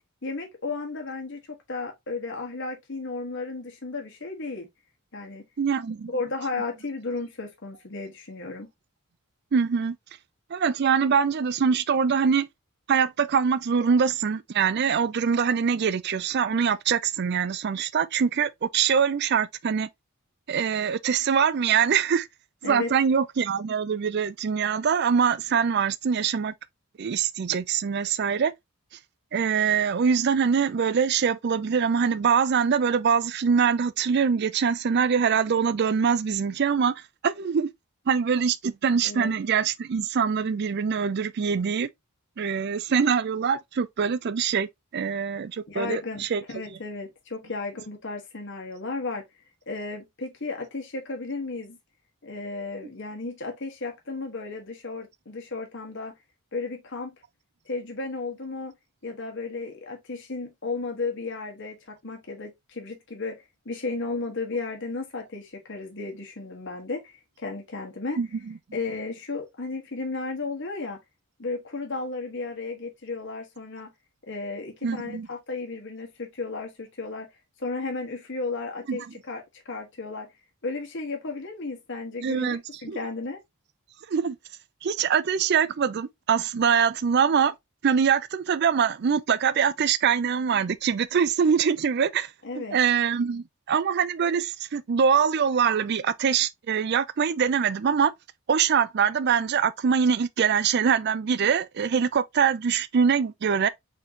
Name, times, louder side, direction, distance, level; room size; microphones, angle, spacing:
voice 1, 0.2-4.7 5.1-5.4 6.1-8.7 22.6-22.9 39.0-39.3 45.7-49.2 49.7-51.8 52.2-56.1 56.5-57.1 57.7-58.7 59.0-68.2 68.7-71.0 71.4-73.9 74.3-77.3 77.6-80.3 80.6-83.4 92.4-92.8, left 3 dB, 55° left, 1.3 m, -34 dB
voice 2, 5.6-6.1 9.5-10.0 10.5-12.5 12.9-19.9 20.5-22.3 22.6-26.5 27.0-28.5 29.3-37.7 38.1-41.9 42.4-46.4 68.2-68.5 74.8-75.3 78.9-79.0 82.2-82.6 82.9-83.0 84.1-84.4 84.8-87.5 87.8-92.3 92.6-98.1 98.5-103.7, right 6 dB, 50° right, 0.4 m, -23 dB
4.3 x 4.0 x 2.8 m
head